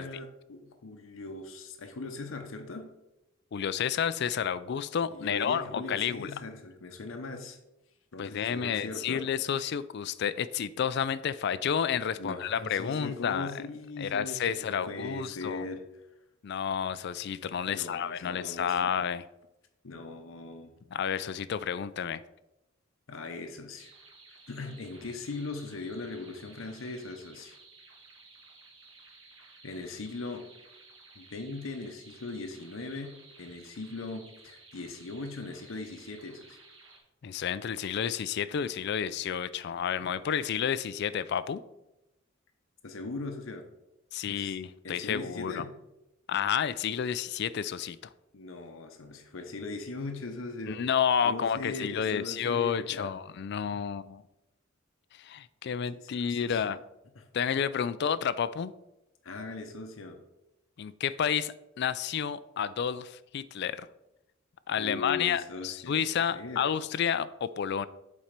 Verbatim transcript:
Martí. Julio, ay, Julio César, ¿cierto? Julio César, César Augusto, Yo diría Nerón que o Julio Calígula. César, me suena más. No Pues sé si será déjeme decirle, cierto. socio, que usted exitosamente falló en responder la No, socio, pregunta. Era sí, César no puede Augusto. ser. No, socito, no le No, sabe, no le socio. sabe. No. A ver, socito, pregúnteme. A ver, socio. ¿En qué siglo sucedió la Revolución Francesa, socio? ¿En el siglo veinte, en el siglo diecinueve, en el siglo dieciocho, en el siglo diecisiete, socio? Estoy entre el siglo diecisiete y el siglo dieciocho. A ver, me voy por el siglo diecisiete, papu. ¿Estás seguro, socio? Sí, ¿El estoy siglo seguro. diecisiete? Ajá, el siglo diecisiete, socito. No, socio, fue el siglo dieciocho, socio. No, ¿Cómo es como que siglo eso, socio? dieciocho. No, qué Socio. mentira. Tenga, yo le pregunto otra, papu. Hágale, socio. ¿En qué país nació Adolf Hitler? Uy, ¿Alemania, socio, a Suiza, ver. Austria o Polonia?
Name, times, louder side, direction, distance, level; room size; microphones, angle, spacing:
voice 1, 0.0-2.9 5.1-7.6 8.1-9.3 12.2-15.8 17.7-18.9 19.8-20.7 23.1-23.9 24.3-27.6 29.6-30.4 31.2-36.6 42.8-43.6 44.3-44.6 44.8-45.7 48.3-50.8 51.2-53.1 56.0-56.6 57.2-57.3 59.2-60.2 64.8-66.7, left 3 dB, 75° left, 0.8 m, -40 dB
voice 2, 3.5-6.3 8.2-13.5 14.0-15.7 16.4-19.2 20.9-22.2 37.2-41.6 44.1-45.6 46.3-48.0 50.7-54.2 55.2-56.8 57.3-58.7 60.8-63.9 64.7-67.9, left 8 dB, 55° left, 0.4 m, -30 dB
fast whistlers, 23.8-37.0, right 3 dB, 70° right, 1.7 m, -55 dB
7.3 x 4.3 x 5.1 m
head